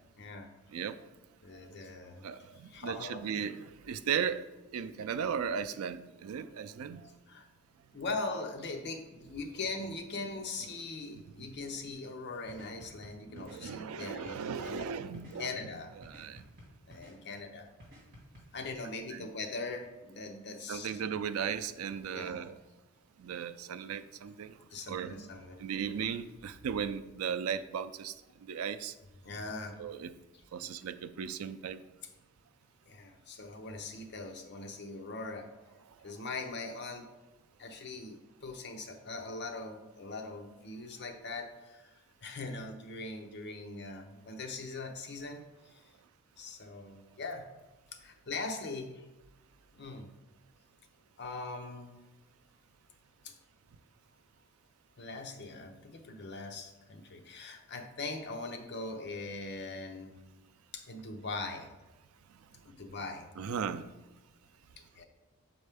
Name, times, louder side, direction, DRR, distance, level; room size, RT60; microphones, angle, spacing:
voice 1, 0.2-0.5 1.4-2.3 2.7-3.3 7.3-7.4 7.9-14.9 15.4-16.0 16.9-17.7 18.5-21.0 22.1-22.5 24.7-25.7 29.2-29.8 32.9-35.5 36.0-37.1 37.6-45.8 46.4-47.5 47.9-49.1 49.7-50.1 51.2-52.0 53.2-53.3 55.0-60.2 60.7-61.7 62.6-63.3 65.0-65.1, left 3 dB, 55° left, 4 dB, 0.7 m, -41 dB
voice 2, 2.2-4.4 4.7-7.1 13.3-15.5 16.0-16.5 19.1-19.3 20.7-22.6 23.2-24.6 24.9-25.3 25.6-28.1 28.5-28.9 29.8-30.1 30.5-31.8 63.4-63.9, right 7 dB, 90° right, 12 dB, 0.4 m, -36 dB
sound 1, 12.5-13.6 14.2-15.4 16.0-17.1 17.8-18.4, equal, 50° right, 2.1 m, -53 dB
7.3 x 4.3 x 3.4 m, 1.1 s
head